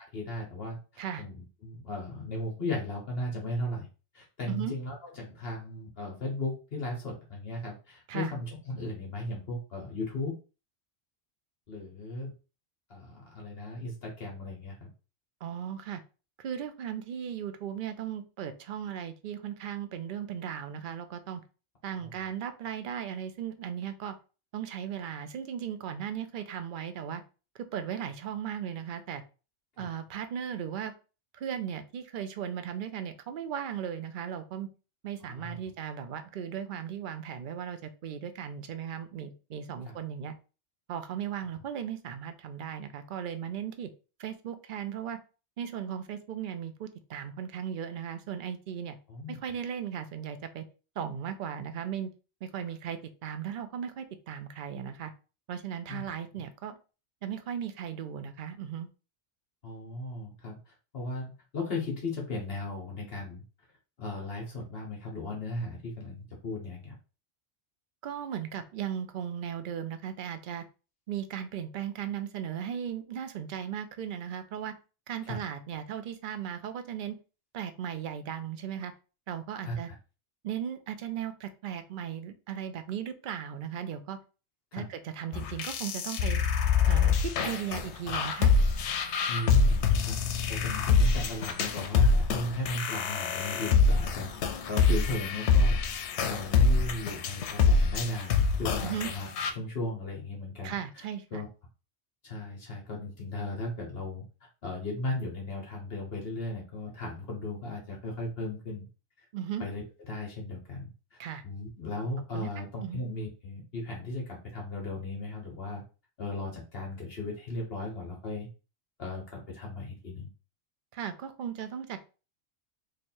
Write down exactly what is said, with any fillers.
ทีได้ แต่ว่า ค่ผะ ม เอ่อ ในมุมผู้ใหญ่เราก็น่าจะไม่เท่าไร แต่จอือฮึ ริง ๆ แล้วนอกจากทาง เอ่อ เฟซบุ๊กที่ไลฟ์สด อะไรเงี้ยครับ คได้่ะ ฟังช่องทางอื่นอีกไหม? อย่างพวก เอ่อ ยูทูบ หรือ อ่า อะไรนะ Instagram อะไรอย่างเงี้ยครับ อ๋อ ค่ะ คือด้วยความที่ยูทูบเนี่ยต้องเปิดช่องอะไรที่ค่อนข้างเป็นเรื่องเป็นราวนะคะ แล้วก็ต้องตั้งอ๋อ การรับรายได้อะไร ซึ่งอันเนี้ยก็ต้องใช้เวลา ซึ่งจริง ๆ ก่อนหน้าเนี้ยเคยทำไว้ แต่ว่าคือเปิดไว้หลายช่องมากเลยนะคะ แต่ เอค่่ะ อ พาร์ตเนอร์ หรือว่าเพื่อนเนี่ยที่เคยชวนมาทำด้วยกันเนี่ย เขาไม่ว่างเลยนะคะ เราก็ไม่อ๋สามารถที่อ จะแบบว่า คือด้วยความที่วางแผนไว้ว่าเราจะคุยด้วยกัน ใช่ไหมคะ มี มี สอง ครับ คน อย่างเงี้ย พอเขาไม่ว่างเราก็เลยไม่สามารถทำได้นะคะ ก็เลยมาเน้นที่เฟซบุ๊กแทน เพราะว่าในส่วนของเฟซบุ๊กเนี่ยมีผู้ติดตามค่อนข้างเยอะนะคะ ส่วนไอจีเนี่ยอ๋ไม่ค่อยได้อ เล่นค่ะ ส่วนใหญ่จะไปส่องมากกว่านะคะ ไม่ ไม่ค่อยมีใครติดตาม แล้วเราก็ไม่ค่อยติดตามใครอะนะคะ เพราะฉะนั้นถ้าไลฟ์เนี่ยก็จะไม่ค่อยมีใครดูนะคะ อือฮึ อ๋อ ครับ เพราะว่า แล้วเคยคิดที่จะเปลี่ยนแนวในการ เอ่อ ไลฟ์สดบ้างไหมครับ? หรือว่าเนื้อหาที่กำลังจะพูดเนี่ย เงี้ย ก็เหมือนกับยังคงแนวเดิมนะคะ แต่อาจจะมีการเปลี่ยนแปลงการนำเสนอให้น่าสนใจมากขึ้นอะนะคะ เพราะว่าการครับ ตลาดเนี่ยเท่าที่ทราบมาเขาก็จะเน้นแปลกใหม่ใหญ่ดัง ใช่ไหมคะ เราก็อาจจะอา เน้น อาจจะแนวแปลก ๆ ใหม่ ร อะไรแบบนี้หรือเปล่านะคะ เดี๋ยวก็ถค้ารับ เกิดจะทำจริง ๆ ก็คงจะต้องไป เอ่อ คิดไอเดียอีกทีอะนะคะ อืม ครับ แต่เป็น เป็นเรื่องการตลาดดีกว่าว่า ให้ ให้มันแปลกใหม่ อย่างอื่นก็อาจจะ เอ่อ เผลอ ๆ แล้วก็ เอ่อ ไม่อยู่ในกระแสได้นาน คือมันออือาจจฮึ ะมาช่วง ๆ อะไรอย่างงี้เหมือนกัน ค่ะ ใช่คก็ ่ะ ใช่ ๆ ก็จริง ๆ ถ้า ถ้าเกิดเรา เอ่อ ยึดมั่นอยู่ในแนวทางเดิมไปเรื่อย ๆ เนี่ย ก็ฐานคนดูก็อาจจะค่อย ๆ เพิ่มขึ้นอือฮึ ไปเรื่อย ๆ ได้เช่นเดียวกัน ค่ะ อืม แล้ว ขอบเคอ่อ ุณนะคะ ตรงนอือฮี้ึ มี มีแผนที่จะกลับไปทำเร็ว ๆ นี้ไหมครับ? หรือว่า เอ่อ รอจัดการกับชีวิตให้เรียบร้อยก่อน แล้วค่อย เอ่อ กลับไปทำใหม่อีกทีหนึ่ง? ค่ะ ก็คงจะต้องจัด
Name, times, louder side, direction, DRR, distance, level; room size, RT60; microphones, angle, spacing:
voice 1, 0.1-3.9 4.1-10.3 11.7-12.3 12.9-14.9 22.0-22.2 29.8-29.9 35.2-35.6 39.8-40.0 49.1-49.4 55.9-56.0 59.6-63.4 64.0-67.0 75.3-75.4 79.6-79.7 84.7-84.9 89.3-90.2 90.5-100.7 101.3-101.5 102.2-108.9 109.6-115.8 116.2-118.5 119.0-120.3, left 2 dB, 60° left, -1 dB, 1.2 m, -36 dB
voice 2, 15.4-16.0 16.4-21.4 21.8-24.2 24.5-27.2 27.5-29.2 29.8-30.9 31.3-34.7 35.0-40.3 40.9-43.9 44.2-45.2 45.6-49.0 49.3-50.6 51.0-52.1 52.4-55.1 55.5-56.8 57.2-58.9 68.0-70.6 71.1-74.7 75.1-77.1 77.5-78.9 79.3-79.9 80.4-84.2 84.7-86.4 86.8-88.5 98.8-99.1 100.6-101.4 109.3-109.6 111.2-111.4 112.0-112.1 112.3-112.5 112.8-113.0 120.9-122.0, right 9 dB, 60° right, 9 dB, 0.6 m, -37 dB
sound 1, 85.3-99.5, left 4 dB, 90° left, 0.9 m, -25 dB
3.1 x 2.4 x 4.3 m, 0.33 s
omnidirectional pair, 1.1 m